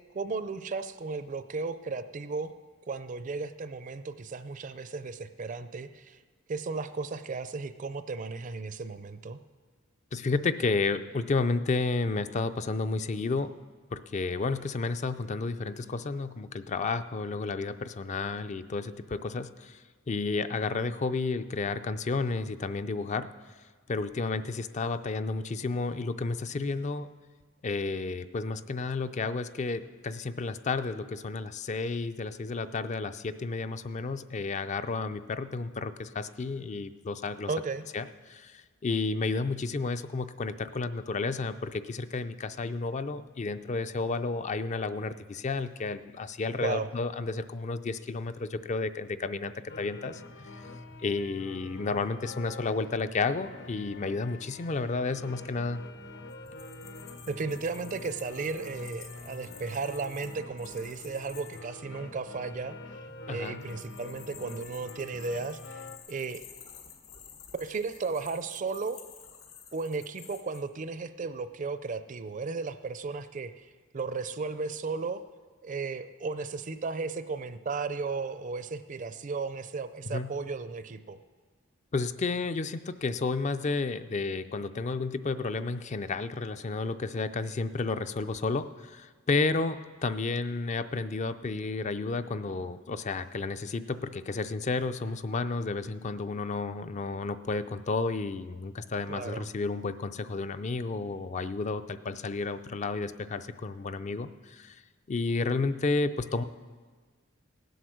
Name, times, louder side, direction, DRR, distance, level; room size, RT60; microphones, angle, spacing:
voice 1, 0.1-2.5 2.9-6.2 6.5-9.4 37.5-37.8 46.6-46.9 57.3-62.7 63.3-66.4 67.5-69.0 69.7-73.5 73.9-75.2 75.6-81.2 99.1-99.4, right 4 dB, 40° right, 12 dB, 0.5 m, -35 dB
voice 2, 10.1-13.5 13.9-19.8 20.1-23.3 23.9-27.1 27.6-37.5 37.9-50.2 51.0-55.8 63.3-63.6 80.1-80.3 81.9-104.8 105.1-106.4, left 3 dB, 35° left, 11 dB, 0.4 m, -31 dB
sound 1, 49.7-66.0, left 2 dB, 60° left, 0.9 m, -46 dB
sound 2, 56.3-61.6 63.4-70.6, left 8 dB, 85° left, 1.4 m, -51 dB
17.0 x 7.9 x 6.3 m, 1.4 s
head